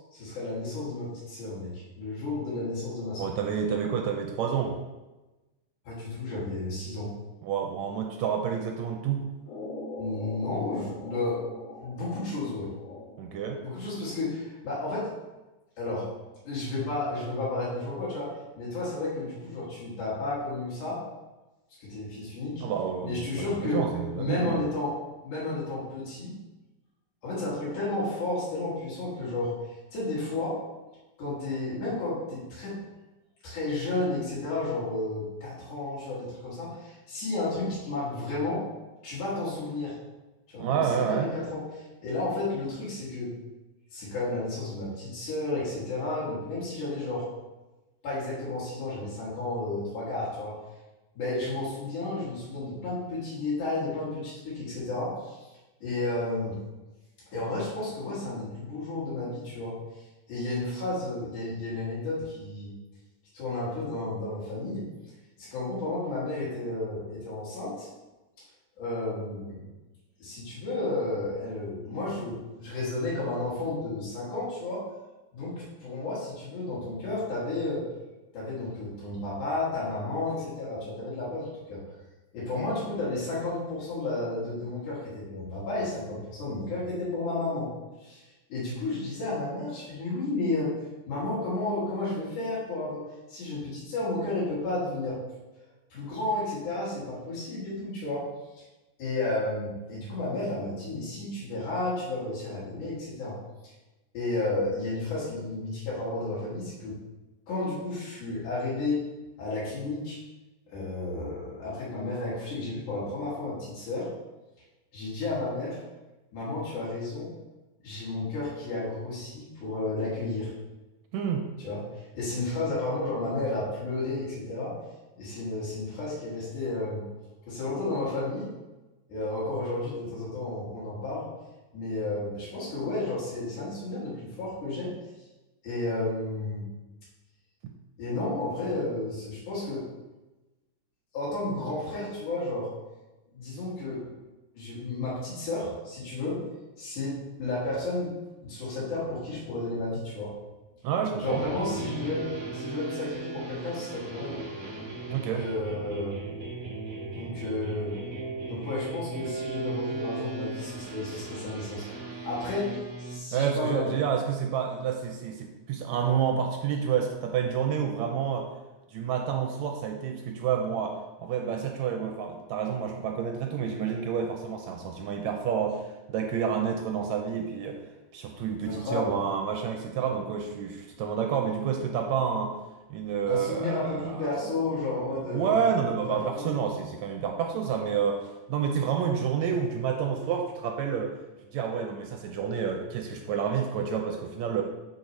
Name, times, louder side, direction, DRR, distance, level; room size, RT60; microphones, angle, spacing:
voice 1, 0.1-3.3 5.9-7.1 10.0-11.4 11.8-12.7 13.6-15.1 15.8-16.1 16.5-21.0 21.8-22.6 23.0-23.9 24.1-25.0 25.2-26.4 27.2-29.5 29.9-30.6 31.2-32.8 33.4-38.6 39.0-40.0 40.5-43.3 43.9-47.3 48.0-50.6 51.2-55.5 55.8-56.6 57.3-59.8 60.3-62.7 63.3-64.9 65.4-67.9 68.8-69.7 70.2-74.8 75.3-77.9 78.3-81.8 82.3-87.7 88.0-90.7 91.1-95.2 95.9-98.3 98.5-98.6 99.0-103.4 103.6-103.7 104.1-107.0 107.5-109.0 109.4-110.2 110.7-114.1 114.9-115.8 116.3-117.3 117.8-120.5 121.6-124.7 125.2-127.0 127.5-128.5 129.1-131.3 131.7-134.9 135.6-136.7 138.0-139.9 141.1-142.7 143.3-144.1 144.6-146.4 146.8-148.1 148.4-150.3 151.2-152.3 152.5-154.4 155.3-156.1 157.1-158.0 158.5-163.9 178.7-179.1 183.3-185.5 185.9-186.5, left 2 dB, 85° left, -9 dB, 3.5 m, -32 dB
voice 2, 3.2-4.8 7.4-9.4 13.2-13.6 22.6-24.7 40.6-41.3 121.1-121.5 150.8-151.5 155.1-155.4 163.3-168.5 168.9-175.8 176.1-177.8 178.1-182.6 182.9-184.5 185.3-191.1 191.5-194.6, right 7 dB, 80° right, 3 dB, 1.8 m, -29 dB
Strings Rumble, 9.4-13.5, left 2 dB, 65° left, 2.4 m, -42 dB
sound 1, 151.2-163.2, right 3 dB, 65° right, 0.9 m, -37 dB
9.1 x 4.7 x 3.1 m, 1.1 s
omnidirectional pair, 3.4 m